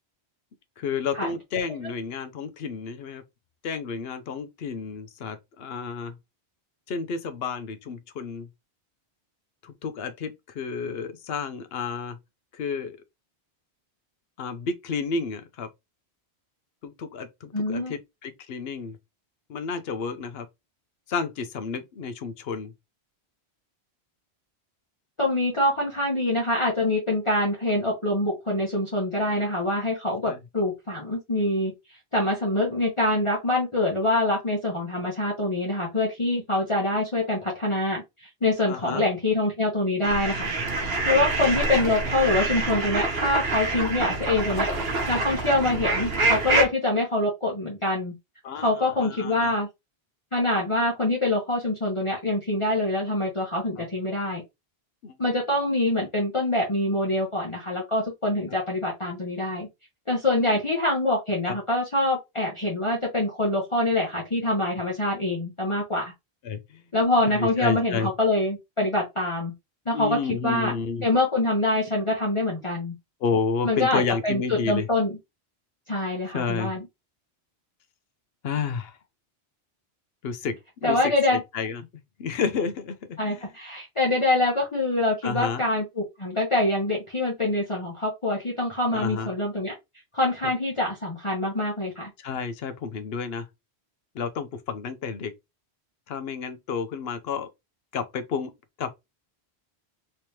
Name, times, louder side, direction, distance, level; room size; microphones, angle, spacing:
voice 1, 0.8-3.2 3.6-6.2 6.9-8.5 9.6-12.2 12.5-13.0 14.4-15.7 16.8-19.0 19.5-20.5 21.1-22.7 30.2-30.4 38.7-39.0 41.0-41.4 48.4-49.6 53.8-53.9 55.0-55.1 60.5-60.6 61.5-61.6 66.4-66.9 67.3-68.1 69.9-71.1 73.2-74.9 76.3-76.7 78.4-79.0 80.2-81.0 81.3-81.8 82.2-83.0 83.3-83.4 85.2-85.6 88.9-89.3 92.2-93.5 94.1-95.3 96.1-97.5 97.9-98.5 98.8-99.0, left 5 dB, 70° left, 0.9 m, -31 dB
voice 2, 17.5-17.9 25.2-31.7 32.1-40.5 41.1-44.7 45.1-48.1 48.5-49.7 50.3-54.4 55.2-59.7 60.1-66.1 66.9-69.5 69.9-70.7 71.0-72.9 73.6-75.2 75.9-76.8 80.8-81.4 83.2-89.7 90.1-92.1, left 2 dB, 30° left, 1.1 m, -25 dB
sound 1, 40.0-46.7, right 3 dB, 65° right, 1.2 m, -26 dB
3.3 x 3.1 x 2.8 m
omnidirectional pair, 1.1 m